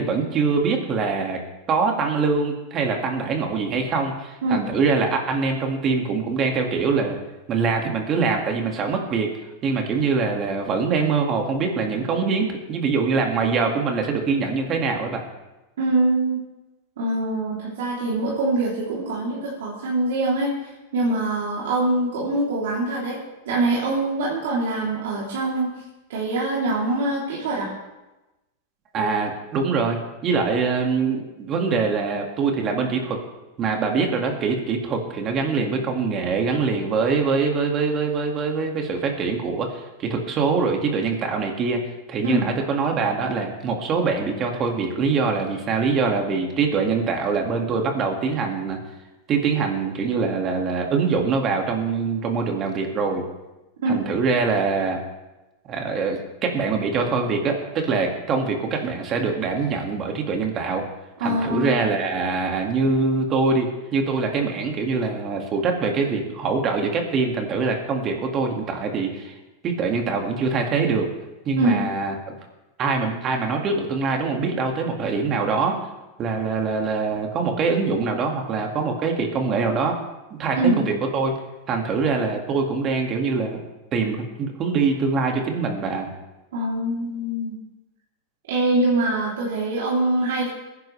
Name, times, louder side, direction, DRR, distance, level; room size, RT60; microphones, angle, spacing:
voice 1, 0.0-1.4 1.7-7.2 7.5-9.3 9.6-15.2 28.9-33.2 33.6-41.8 42.1-48.8 49.3-53.2 53.9-55.0 55.7-60.9 61.2-69.4 69.6-71.1 71.5-72.3 72.8-75.7 76.2-80.0 80.3-81.3 81.7-83.6 83.9-86.1, right 4 dB, 25° right, 2 dB, 2.1 m, -23 dB
voice 2, 15.8-16.4 17.0-20.5 20.9-25.7 26.1-27.7 42.2-42.5 53.8-54.1 61.2-61.8 71.5-71.8 80.6-80.8 86.5-87.6 88.5-90.5, right 2 dB, 75° right, -5 dB, 3.3 m, -23 dB
23.5 x 10.5 x 3.4 m, 1.0 s
supercardioid pair, 155°, 0 cm